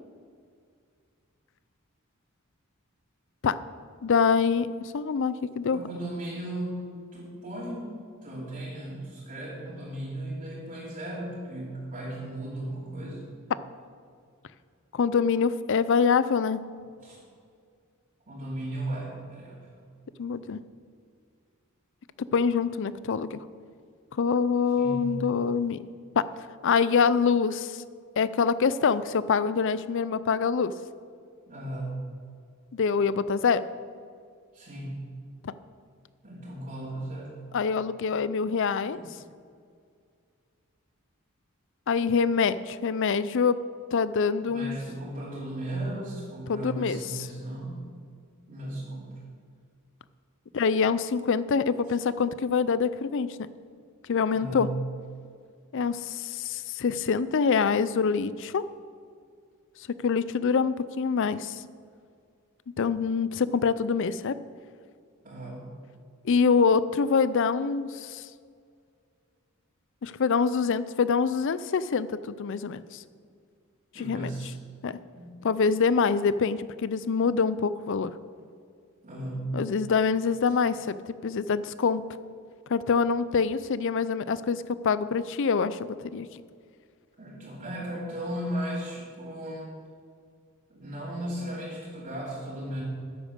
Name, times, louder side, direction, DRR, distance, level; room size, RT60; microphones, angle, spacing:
voice 1, 4.0-5.8 14.9-16.6 20.2-20.6 22.3-23.4 24.2-25.8 26.2-26.3 26.6-27.8 28.2-30.7 32.7-33.6 35.4-35.5 37.5-39.0 41.9-43.6 43.9-44.8 46.5-47.3 50.5-53.5 54.1-54.7 55.7-58.6 60.0-61.6 62.8-64.4 66.2-68.2 70.0-73.0 74.0-74.3 74.8-75.0 75.4-78.1 79.5-81.0 81.2-82.0 82.7-86.3, left 5 dB, 60° left, 15 dB, 0.5 m, -25 dB
voice 2, 5.7-6.8 7.1-13.2 17.0-17.2 18.3-19.7 24.7-25.1 31.5-31.9 34.5-35.0 36.2-37.4 38.9-39.0 44.4-47.8 48.4-49.1 51.9-52.0 54.3-54.8 65.2-65.6 73.9-74.5 75.1-75.3 79.0-79.6 80.5-80.6 87.2-89.7 90.7-92.8, right 1 dB, 40° right, -7 dB, 2.9 m, -36 dB
10.5 x 8.6 x 6.6 m, 2.2 s
head